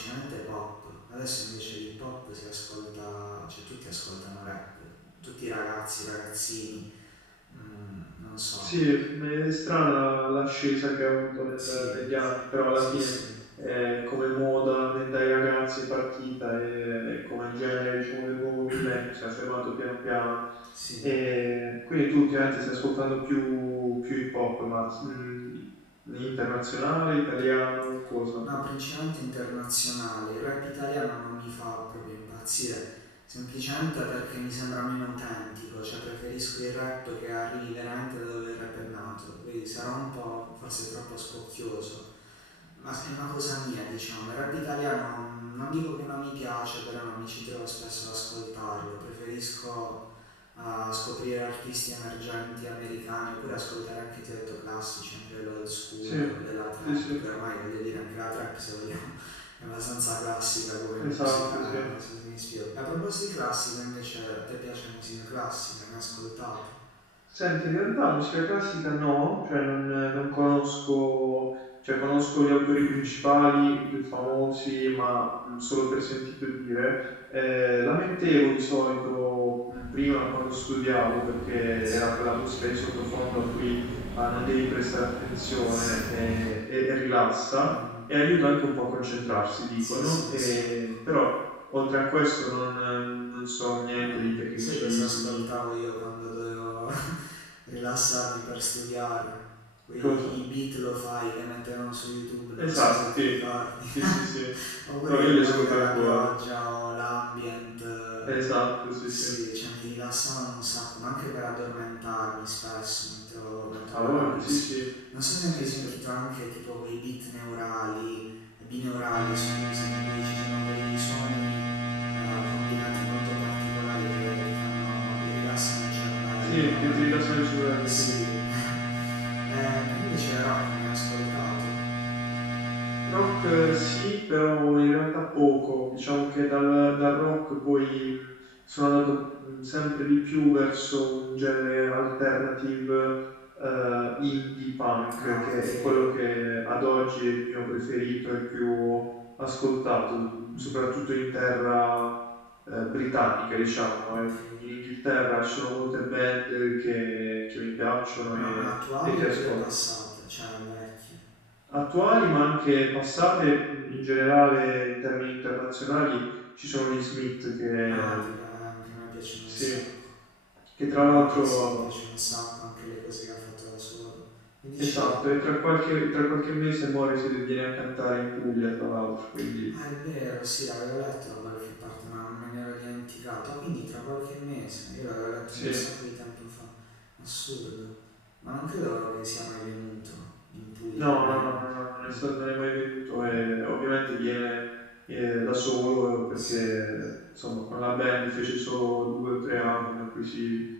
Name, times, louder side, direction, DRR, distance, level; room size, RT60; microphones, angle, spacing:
voice 1, 0.0-4.6 5.2-6.8 7.5-8.7 11.6-12.1 12.8-13.4 18.7-19.1 20.7-21.1 28.4-32.8 33.3-42.0 42.8-49.9 50.6-66.6 72.7-73.1 81.8-82.3 83.3-83.9 85.7-86.5 87.6-88.2 89.8-90.7 93.9-99.4 99.9-104.3 104.5-108.4 109.1-114.7 115.1-118.2 118.6-121.6 122.1-127.0 127.8-129.2 129.5-131.8 145.2-146.1 150.5-150.8 154.1-154.6 158.3-161.2 167.9-169.9 170.9-174.2 174.6-175.2 179.7-186.7 187.2-187.9 188.4-190.2 190.5-191.6 192.0-192.2 193.1-193.4 196.3-196.8 199.5-199.9, equal, 45° left, -9 dB, 1.4 m, -35 dB
voice 2, 8.6-13.1 13.6-19.0 19.4-20.4 21.0-25.6 26.0-28.4 56.0-56.3 56.8-57.2 61.0-61.8 67.3-71.4 71.8-83.8 84.2-87.7 88.1-91.3 91.7-95.4 100.0-100.2 102.6-103.3 104.3-104.5 105.1-106.2 108.3-109.3 113.9-114.8 115.6-115.9 126.5-128.1 132.7-138.3 138.7-143.1 143.6-149.0 149.4-152.1 152.7-158.7 159.0-159.6 161.7-166.2 166.6-168.2 169.5-169.8 170.8-171.8 174.8-179.7 185.5-185.8 190.9-194.6 195.1-200.6, equal, 10° right, -11 dB, 1.1 m, -27 dB
sound 1, 79.7-86.5, right 1 dB, 25° right, 0.3 m, -38 dB
sound 2, 119.1-134.0, right 1 dB, 60° left, 1.2 m, -31 dB
3.4 x 2.9 x 2.6 m, 1.0 s
head